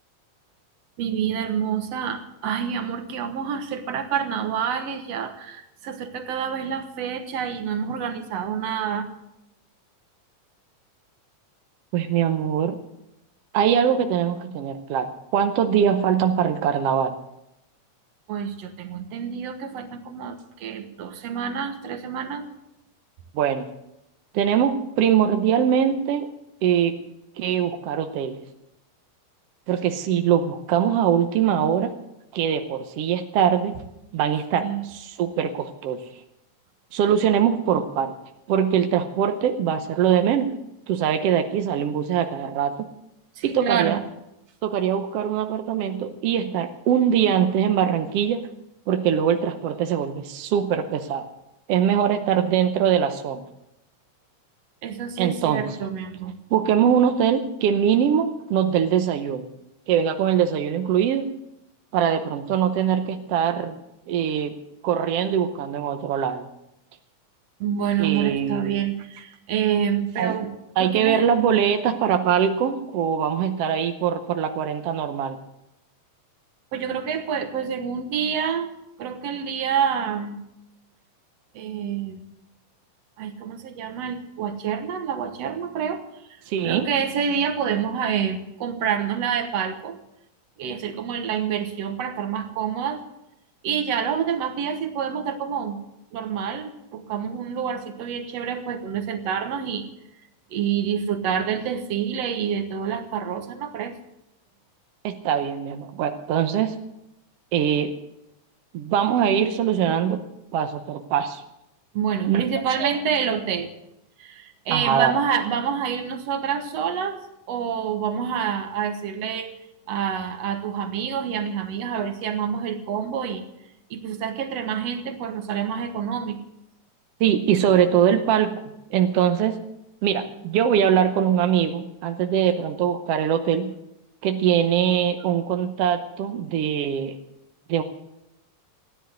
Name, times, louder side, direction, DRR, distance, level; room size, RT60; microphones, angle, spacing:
voice 1, 1.0-9.1 18.3-22.5 34.6-34.8 43.4-44.0 54.8-56.3 67.6-70.5 70.8-71.2 76.7-78.7 79.0-80.4 81.5-82.2 83.2-86.0 86.6-90.0 90.6-93.0 93.6-95.8 96.1-99.9 100.5-104.0 111.9-113.7 114.2-117.2 117.5-119.5 119.9-123.4 123.9-126.4, right 8 dB, 60° right, 8 dB, 1.9 m, -27 dB
voice 2, 11.9-12.8 13.5-15.1 15.3-17.2 23.3-23.7 24.3-26.3 26.6-27.0 27.4-28.4 29.7-31.9 32.3-33.8 34.1-36.0 36.9-38.1 38.5-40.5 40.9-42.9 43.4-44.0 44.6-48.4 48.9-51.2 51.7-53.4 55.2-55.6 56.5-59.5 59.9-61.3 61.9-63.8 64.1-64.5 64.8-66.4 68.0-68.6 70.2-70.4 70.8-75.4 86.5-86.9 105.0-106.7 107.5-107.9 108.7-110.3 110.5-111.4 112.3-112.4 112.8-113.0 114.7-115.1 127.2-129.6 130.0-133.7 134.2-137.1 137.7-137.8, right 8 dB, 75° right, 6 dB, 1.4 m, -22 dB
14.5 x 10.5 x 8.1 m, 0.86 s
omnidirectional pair, 4.0 m